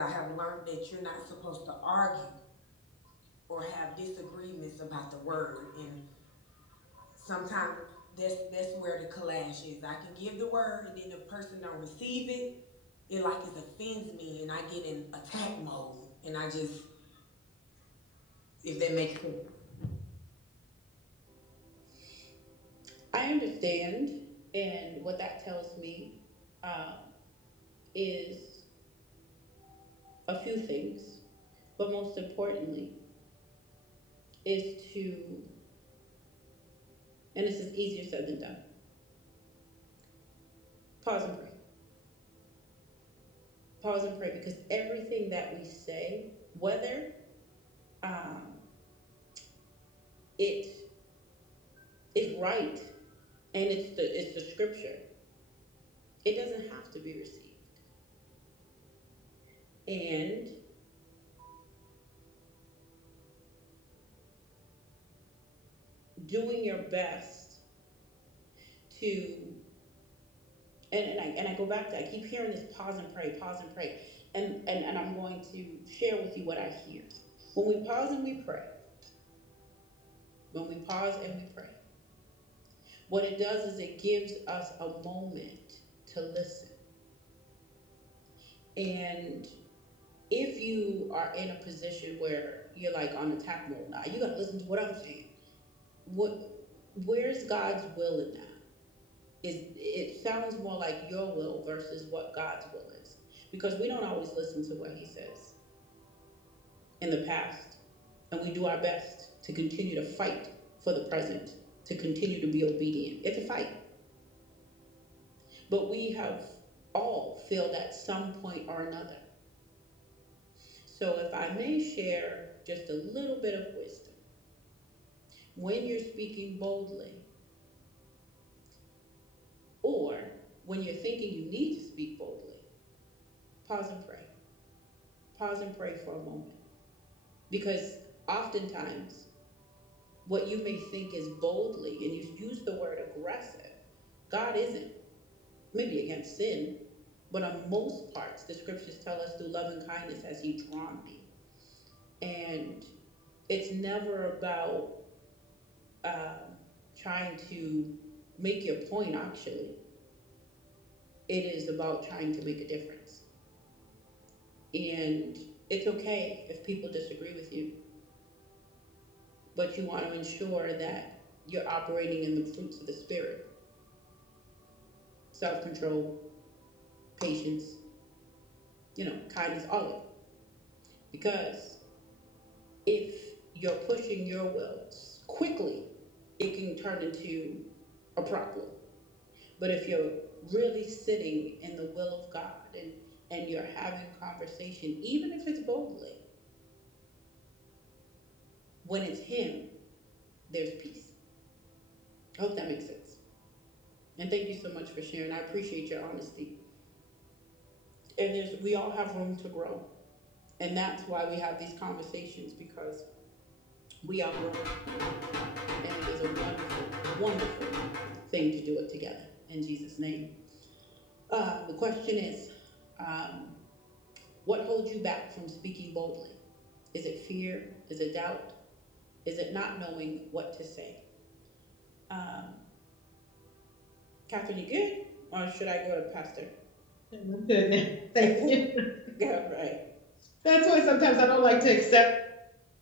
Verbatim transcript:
I have learned that you're not supposed to argue or have disagreements about the word, and sometimes that's that's where the clash is. I can give the word, and then the person don't receive it. It like it offends me, and I get in attack mode, and I just, if that makes sense. I understand, and what that tells me um, is a few things, but most importantly is to, and this is easier said than done, pause and pray. Pause and pray, because everything that we say, whether um, it is right and it's the it's the scripture, it doesn't have to be received. And doing your best to, and, and I and I go back to, I keep hearing this pause and pray, pause and pray. And, and, and I'm going to share with you what I hear. When we pause and we pray, when we pause and we pray, what it does is it gives us a moment to listen. And if you are in a position where you're like on attack mode, now you gotta listen to what I'm saying. What, where's God's will in that? Is it sounds more like your will versus what God's will is, because we don't always listen to what He says in the past, and we do our best to continue to fight for the present, to continue to be obedient. It's a fight, but we have all failed at some point or another. So if I may share just a little bit of wisdom, when you're speaking boldly, or when you're thinking you need to speak boldly, pause and pray. Pause and pray for a moment. Because oftentimes, what you may think is boldly, and you use the word aggressive, God isn't. Maybe against sin, but on most parts, the scriptures tell us through love and kindness has He drawn thee. And it's never about uh, trying to make your point, actually. It is about trying to make a difference. And it's okay if people disagree with you, but you want to ensure that you're operating in the fruits of the Spirit. Self-control, patience, you know, kindness, all of it. Because if you're pushing your will quickly, it can turn into a problem. But if you're really sitting in the will of God and, and you're having conversation, even if it's boldly, when it's Him, there's peace. I hope that makes sense. And thank you so much for sharing. I appreciate your honesty. And there's, we all have room to grow. And that's why we have these conversations, because we are growing. And it is a wonderful, wonderful thing to do it together. In Jesus' name. Uh, the question is, um, what holds you back from speaking boldly? Is it fear? Is it doubt? Is it not knowing what to say? Um, Catherine, you good? Or should I go to Pastor? I'm good now. Thank you. Yeah, right. That's why sometimes I don't like to accept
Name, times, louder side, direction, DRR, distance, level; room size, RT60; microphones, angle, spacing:
voice 1, 0.0-2.4 3.5-6.0 6.9-7.8 8.1-12.5 13.1-16.8 18.6-19.9, left 2 dB, 75° left, 4 dB, 1.0 m, -37 dB
voice 2, 21.6-24.2 24.5-26.1 26.6-27.0 27.9-28.6 29.6-29.8 30.3-31.2 31.8-32.9 34.4-35.5 37.3-38.6 41.0-41.5 43.8-46.2 46.5-47.0 48.0-48.6 50.4-50.8 52.1-52.9 53.5-55.0 56.2-57.5 59.9-60.4 61.4-61.6 66.2-67.4 68.6-69.6 70.9-78.7 80.5-81.7 82.8-85.8 86.1-86.6 88.4-89.6 90.2-95.2 96.1-98.5 99.4-105.5 105.9-106.3 107.0-114.3 114.9-116.6 116.9-119.2 120.6-124.0 125.3-127.2 129.8-130.3 130.6-132.6 133.7-134.3 135.3-136.5 137.5-137.9 138.3-139.4 140.3-143.7 144.3-144.9 145.7-146.7 147.3-151.2 151.6-151.8 152.2-152.9 153.5-154.9 156.0-156.6 157.0-157.9 158.3-159.7 161.3-163.2 164.7-165.4 165.7-167.7 169.5-171.0 171.4-173.7 174.7-174.9 175.3-176.1 176.4-176.5 177.0-178.0 178.9-179.9 180.8-185.8 186.2-187.7 188.2-189.0 189.3-190.1 190.4-192.9 193.3-196.1 198.8-199.7 200.5-201.0 202.3-203.0 204.2-206.5 208.2-209.8 210.6-212.9 214.0-214.8 215.8-217.7 218.3-221.0 221.3-223.8 224.1-226.4 226.9-228.4 229.3-230.9 232.1-232.6 234.3-235.0 235.3-236.5 238.2-238.5 239.2-239.8, right 1 dB, 20° right, 3 dB, 0.8 m, -35 dB
sound 1, 214.3-218.1, left 1 dB, 50° left, 2.2 m, -37 dB
voice 3, 237.1-237.8 238.1-238.6 240.4-242.1, left 1 dB, 25° left, 3 dB, 0.8 m, -23 dB
5.4 x 4.2 x 4.6 m, 0.80 s
head